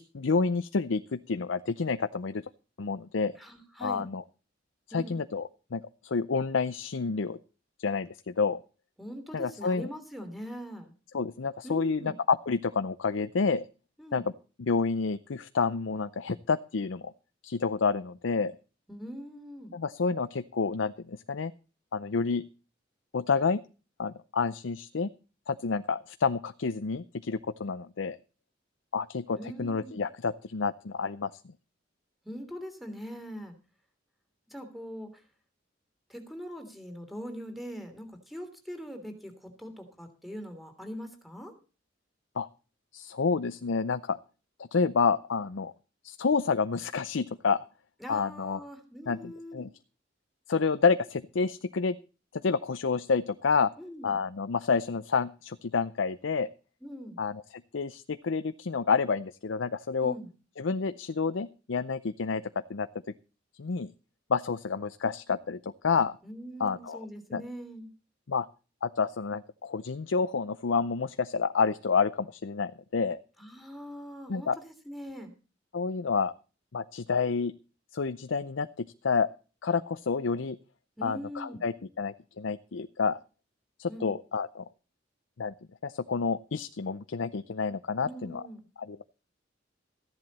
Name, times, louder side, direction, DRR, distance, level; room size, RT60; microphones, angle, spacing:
voice 1, 0.0-2.4 2.8-3.3 3.8-4.2 4.9-5.4 5.7-7.4 7.8-8.6 9.3-9.9 11.1-13.6 14.1-14.2 14.6-17.1 17.4-18.5 19.7-21.5 21.9-22.4 23.1-23.6 24.0-25.1 25.5-28.2 28.9-31.3 42.4-42.5 42.9-44.2 44.6-45.7 46.0-47.6 48.1-48.6 49.1-49.7 50.5-52.0 52.3-53.7 54.0-56.5 57.2-57.4 57.7-60.1 60.6-62.4 62.7-62.9 63.6-63.9 64.3-66.2 66.6-67.0 67.3-67.4 68.3-68.5 68.8-73.2 74.3-74.6 75.7-76.3 76.7-77.5 77.9-79.3 79.6-80.6 81.0-83.2 83.8-84.6 85.4-85.5 85.8-88.4 88.8-89.0, left 5 dB, 85° left, 12 dB, 0.6 m, -29 dB
voice 2, 3.4-4.1 4.9-5.2 9.0-10.9 11.6-12.2 14.0-14.2 18.9-19.7 29.3-30.0 32.2-33.6 34.5-35.2 36.1-41.6 48.0-49.7 53.8-54.2 56.8-57.2 60.0-60.3 66.2-67.9 73.4-74.5 74.8-75.3 81.0-81.6 83.9-84.1 88.0-88.6, equal, ahead, 6 dB, 3.0 m, -42 dB
14.5 x 10.5 x 4.1 m, 0.35 s
head